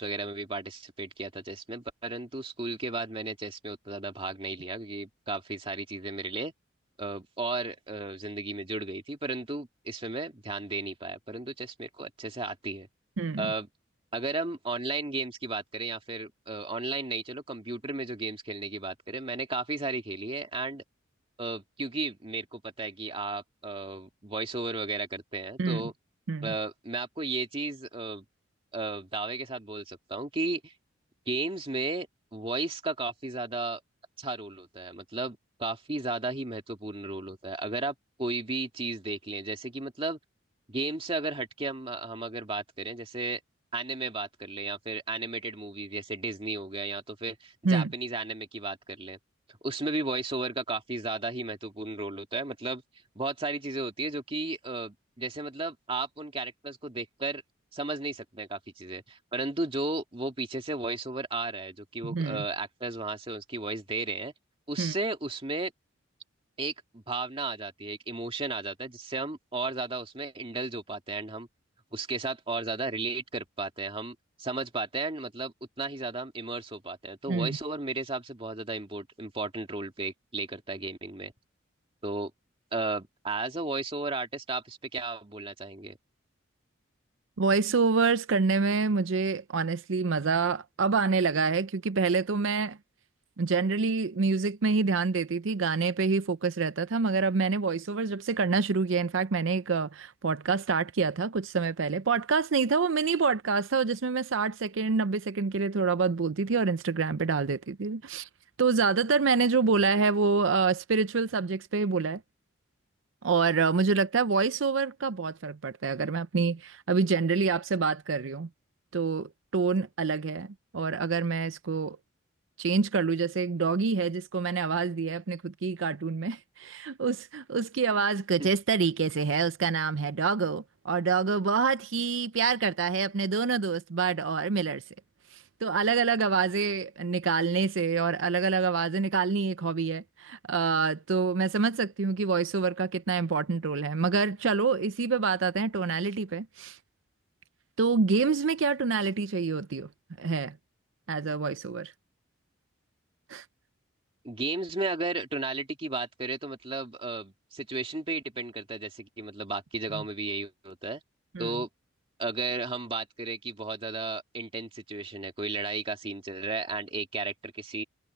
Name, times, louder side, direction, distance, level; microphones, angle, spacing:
voice 1, 0.0-6.5 7.0-12.9 13.4-13.7 14.1-20.8 21.4-25.9 26.4-28.2 28.7-30.7 31.3-32.1 32.3-33.8 34.2-40.2 40.7-43.4 43.7-49.2 49.6-52.8 53.2-57.4 57.7-64.3 64.7-65.7 66.6-71.5 71.9-81.3 82.0-82.3 82.7-86.0 128.4-128.5 154.2-161.0 161.4-161.7 162.2-167.8, right 3 dB, 25° right, 2.0 m, -34 dB
voice 2, 13.2-13.5 25.6-25.9 26.3-26.5 47.6-47.9 62.0-62.4 64.8-64.9 77.3-77.6 87.4-92.8 93.4-108.3 108.6-112.2 113.2-118.5 118.9-122.0 122.6-134.8 135.3-146.8 147.8-149.9 150.2-150.5 151.1-151.9 153.3-153.4 159.9-160.0 161.3-161.5, right 5 dB, 80° right, 0.6 m, -27 dB
head